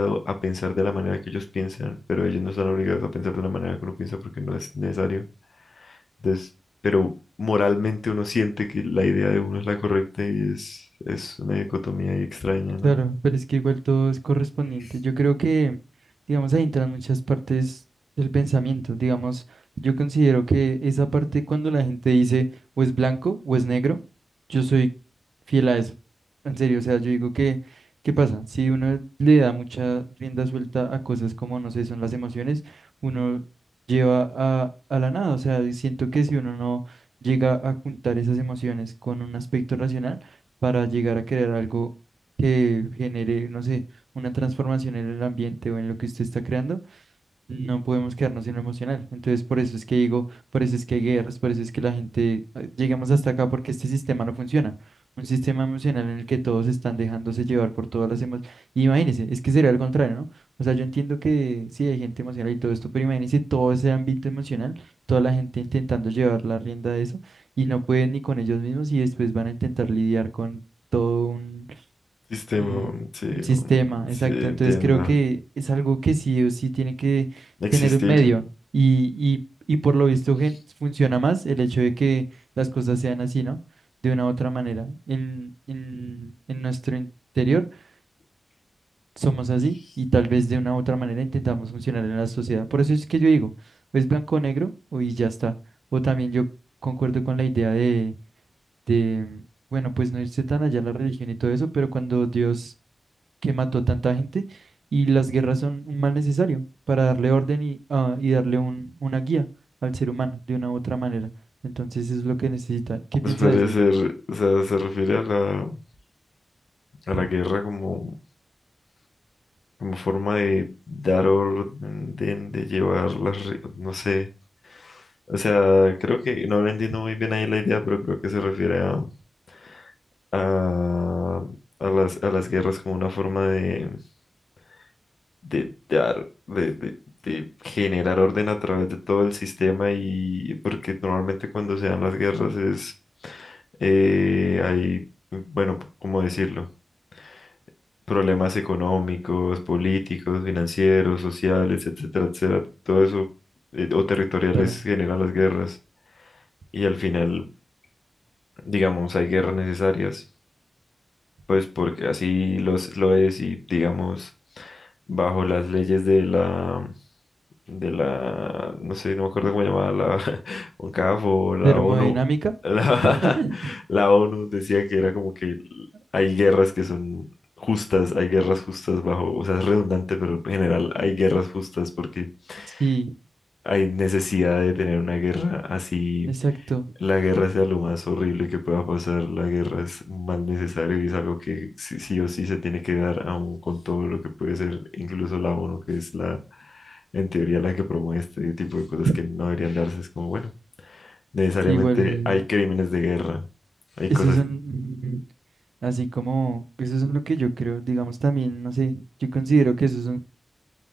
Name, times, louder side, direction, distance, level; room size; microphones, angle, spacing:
voice 1, 0.0-5.2 5.8-6.0 6.2-6.5 6.8-7.1 7.4-13.0 72.3-73.6 74.2-75.1 77.6-78.3 113.2-115.7 117.1-118.1 119.8-124.3 124.6-129.1 129.5-129.9 130.3-131.5 131.8-134.0 135.4-136.9 137.2-142.9 143.2-145.0 145.3-146.6 147.1-147.5 148.1-153.3 153.7-155.8 156.7-157.4 158.7-160.2 161.5-164.3 164.6-166.9 167.7-172.1 172.6-175.9 176.1-177.2 177.6-182.9 183.6-186.3 187.0-200.5 200.8-203.4 204.0-204.4, left 3 dB, 75° left, 0.5 m, -24 dB
voice 2, 12.8-15.8 16.3-17.8 18.2-19.4 19.8-22.5 22.8-24.0 24.5-24.9 25.5-25.9 26.4-27.6 28.0-32.6 33.0-33.4 33.9-36.8 37.2-40.2 40.6-41.9 42.4-43.8 44.2-46.8 47.5-50.2 50.5-54.7 55.2-60.3 60.6-64.7 65.1-67.2 67.6-70.6 70.9-71.7 72.6-72.9 73.3-77.4 77.7-78.4 78.7-79.4 79.7-82.2 82.6-83.6 84.0-87.1 87.4-87.7 89.2-93.5 93.9-95.5 95.9-96.4 96.8-98.1 98.9-99.4 99.7-102.7 103.4-104.4 104.9-109.5 109.8-111.3 111.6-113.7 117.1-117.2 154.5-154.7 171.6-172.5 173.0-173.5 182.8-183.1 186.3-186.9 201.7-202.4 204.1-205.2 205.8-209.0 209.3-210.2, right 4 dB, 90° right, 0.4 m, -23 dB
3.6 x 3.5 x 3.0 m
wide cardioid pair, 110°, 0 cm